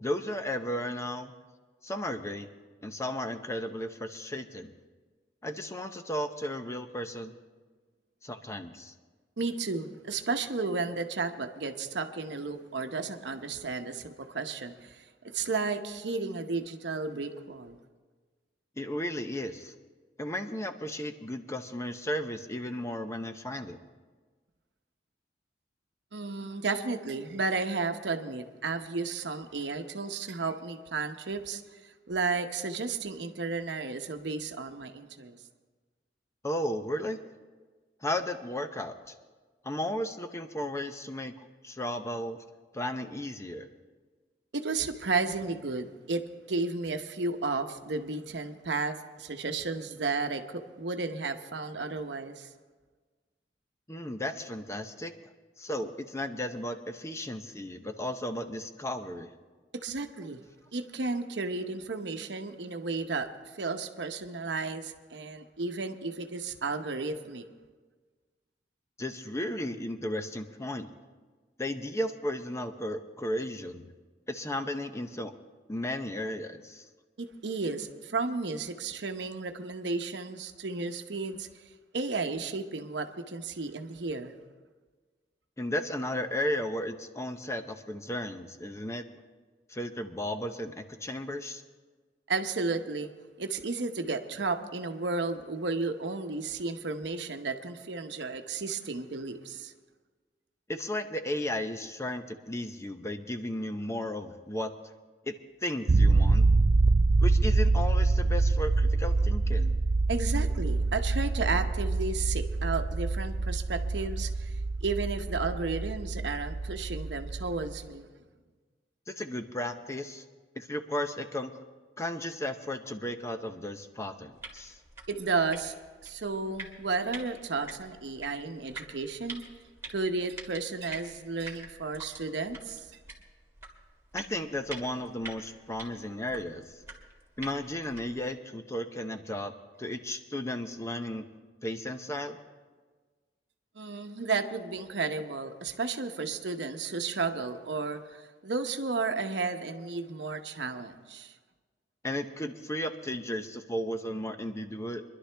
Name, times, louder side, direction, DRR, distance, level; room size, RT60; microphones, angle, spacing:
voice 1, 0.0-1.3 1.8-2.5 2.8-4.7 5.4-7.3 8.2-8.9 18.8-19.7 20.2-23.8 36.4-37.2 38.0-39.1 39.6-42.4 42.7-43.7 53.9-55.1 55.6-59.3 69.0-70.9 71.6-73.9 74.3-75.3 75.7-76.8 85.6-89.0 89.7-91.6 100.7-104.7 105.3-105.4 105.6-106.5 107.2-109.8 119.1-120.2 120.6-121.5 122.0-124.8 134.1-136.8 137.4-139.5 139.8-141.3 141.6-142.4 152.0-155.0, left 1 dB, 15° left, 8 dB, 0.7 m, -34 dB
voice 2, 9.4-15.0 15.3-17.8 26.1-31.6 32.1-35.4 44.5-52.5 59.7-60.4 60.7-63.3 63.5-67.4 77.2-81.5 81.9-84.3 92.3-93.1 93.4-99.7 110.1-114.5 114.8-118.1 125.1-125.7 126.0-129.4 129.9-132.9 143.8-151.3, right 4 dB, 85° right, 7 dB, 0.9 m, -33 dB
sound 1, 105.9-117.8, right 3 dB, 30° right, 0.3 m, -26 dB
sound 2, 124.3-138.3, right 3 dB, 15° right, 2.0 m, -46 dB
24.0 x 11.5 x 3.4 m, 1.4 s
head